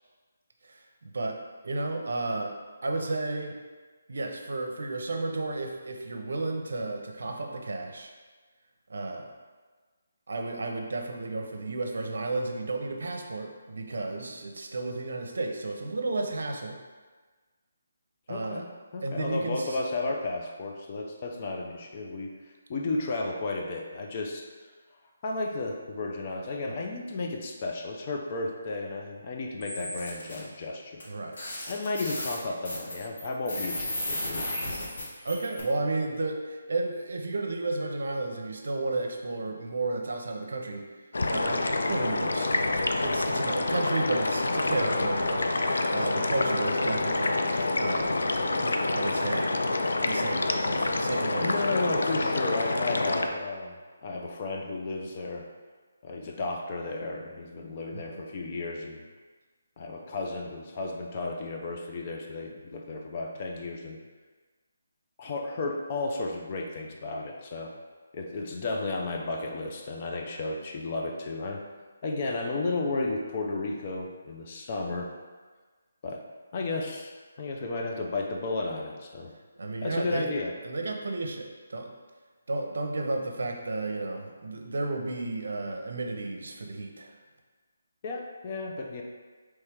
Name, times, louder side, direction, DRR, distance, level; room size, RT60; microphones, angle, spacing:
voice 1, 1.6-2.5 2.8-3.5 4.1-8.1 8.9-9.3 10.3-16.8 18.3-18.6 19.0-19.8 26.7-26.8 29.7-29.9 31.0-31.4 35.2-40.8 41.3-42.5 43.0-45.4 45.9-48.2 48.6-49.6 50.0-52.4 57.9-58.2 79.6-80.3 80.6-81.9 82.5-87.1, right 2 dB, 70° right, 3 dB, 0.7 m, -32 dB
voice 2, 18.3-18.7 18.9-22.3 22.7-24.5 25.2-31.0 31.7-34.7 51.4-53.7 54.0-55.5 56.0-59.0 59.8-64.0 65.2-67.7 68.1-71.6 72.0-75.1 76.0-76.2 76.5-77.1 77.4-79.3 79.8-80.5 88.0-89.0, left 2 dB, 30° left, 1 dB, 0.5 m, -33 dB
sound 1, 29.6-30.4 31.0-31.1 31.3-35.6, left 1 dB, 60° left, 1.3 m, -34 dB
sound 2, 41.1-53.3, left 2 dB, 85° left, 0.4 m, -27 dB
4.5 x 3.2 x 3.5 m, 1.4 s
hypercardioid pair, 170°, 0 cm